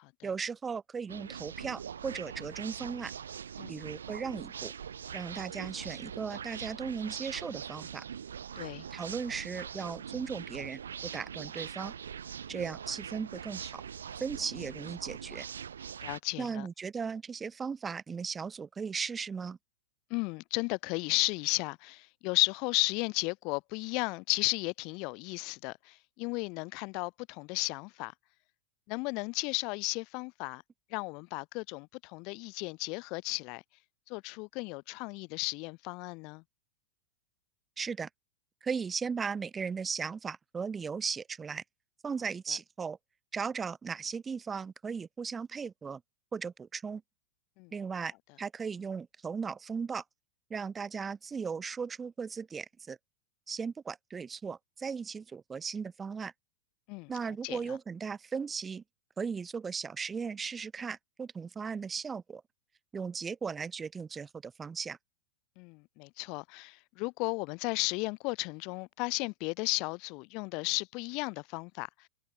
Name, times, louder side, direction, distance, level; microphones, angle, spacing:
voice 1, 0.2-3.1 3.7-4.7 5.1-8.0 8.9-11.9 12.5-13.8 14.2-15.5 16.4-19.6 37.8-38.1 38.6-41.6 42.0-43.0 43.3-46.0 46.3-47.0 47.7-48.1 48.4-50.0 50.5-53.0 53.5-56.3 57.1-58.8 59.2-62.4 62.9-65.0, right 5 dB, 20° right, 2.8 m, -37 dB
sound 1, 1.1-16.2, right 7 dB, 80° right, 3.6 m, -42 dB
voice 2, 16.0-16.7 20.1-25.8 26.2-28.1 28.9-30.6 30.9-33.6 34.1-36.4 47.6-47.7 56.9-57.1 57.4-57.6 65.6-71.9, left 29 dB, 50° left, 2.2 m, -34 dB
hypercardioid pair, 95°, 0 cm